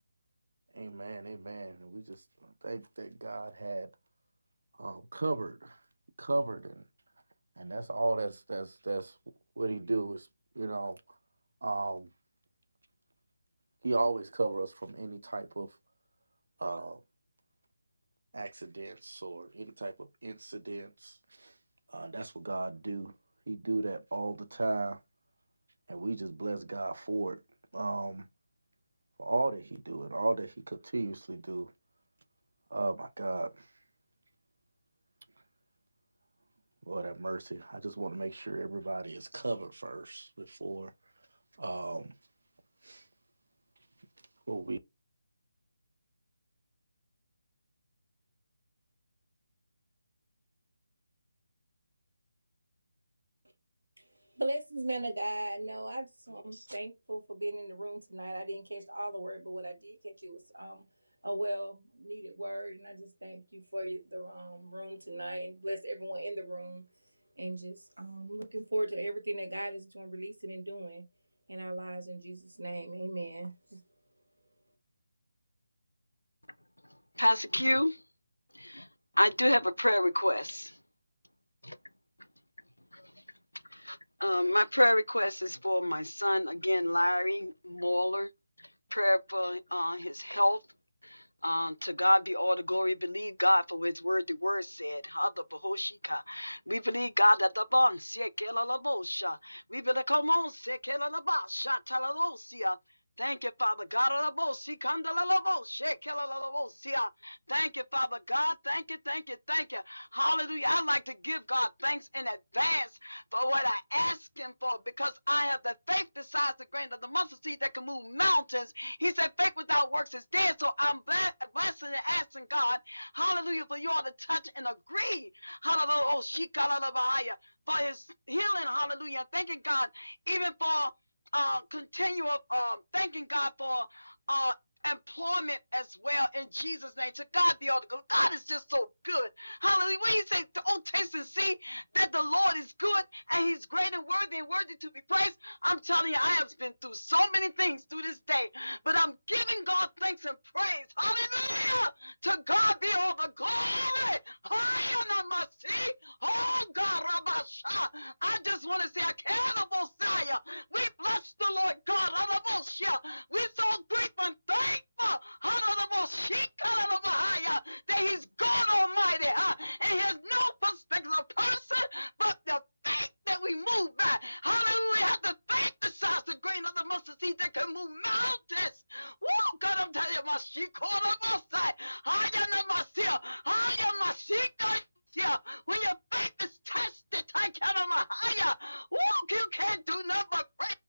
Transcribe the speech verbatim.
Amen, amen. And we just think that God had um, covered, covered, and and that's all. That's that's that's what He do is, you know, um, He always covers us from any type of uh, accidents or any type of incidents. Uh, that's what God do. He do that all the time, and we just bless God for it. Um, for all that He do and all that He continuously do. Oh my God. Lord have mercy. I just want to make sure everybody is covered first before um before we Blessings, man of God. No, I just I'm thankful for being in the room tonight. I didn't catch all the word, but what I did catch it was um a well needed word, and I just thank you for the um room tonight. Bless everyone in the room, and just um looking forward to everything that God is doing, releasing and doing in our lives. In Jesus' name, Amen. Pastor Q, I do have a prayer request. Um, my prayer request is for my son, again, Larry Moeller. Prayer for uh, his health. Um, to God be all the glory. Believe God for His word. The word said, we believe God that the bond, we believe, come on, thank you, Father God. Thank you, Father God. Thank you, thank you, thank you. Hallelujah. I'd like to give God thanks in advance for what I asked Him for, because I have the faith besides the grain of the mustard seed that can move mountains. He said faith without works is dead. So I'm glad, blessing and asking God, hallelujah, for you all to touch and agree. Hallelujah. For His healing. Hallelujah. Thanking God even for uh, continual, uh, thanking God for uh, employment as well in Jesus' name. To God be all the glory. God is just so good. Hallelujah. When you say, oh, taste and see that the Lord is good and He's great and worthy and worthy to be praised. I'm telling you, I have been through so many things through this day, but I'm giving God thanks and praise. Hallelujah. To God be all the glory. Hallelujah. Oh God, Rabasha. I just want to say, I can't Messiah. We bless the Lord God. We're so grateful and thankful. That He's God Almighty. Huh? And He has no particular person, but the faith that we move by. Hallelujah. Have the faith the size the grain of the mustard seed that can move mountains. Woo, God, I'm telling you, my sheep call up outside. I am not my seal. I am my sheep. When your faith is tested, I can't my higher. Woo, you can't do nothing but pray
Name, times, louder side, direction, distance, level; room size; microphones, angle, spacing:
voice 1, 0.7-2.2 2.6-3.9 4.8-5.8 6.2-6.8 7.6-9.1 9.6-10.3 10.6-11.0 11.6-12.1 13.8-15.7 16.6-17.0 18.3-21.1 21.4-21.5 21.9-23.1 23.5-25.0 25.9-27.4 27.7-28.3 29.2-31.7 32.7-33.6 36.9-40.9 41.6-42.1 42.8-43.0 44.5-44.8, right 2 dB, 65° right, 0.5 m, -35 dB
voice 2, 54.4-60.9 61.2-66.9 67.4-71.1 71.5-73.8, right 1 dB, 80° right, 1.2 m, -38 dB
voice 3, 77.2-78.0 78.5-78.9 79.2-80.7 81.6-81.8 82.9-83.0 83.7-88.3 88.9-90.6 91.0-102.8 103.2-127.4 127.7-130.9 131.3-134.5 134.8-184.8 185.1-190.7, left 1 dB, 85° left, 0.3 m, -30 dB
5.7 x 2.7 x 2.3 m
figure-of-eight pair, 150°, 0 cm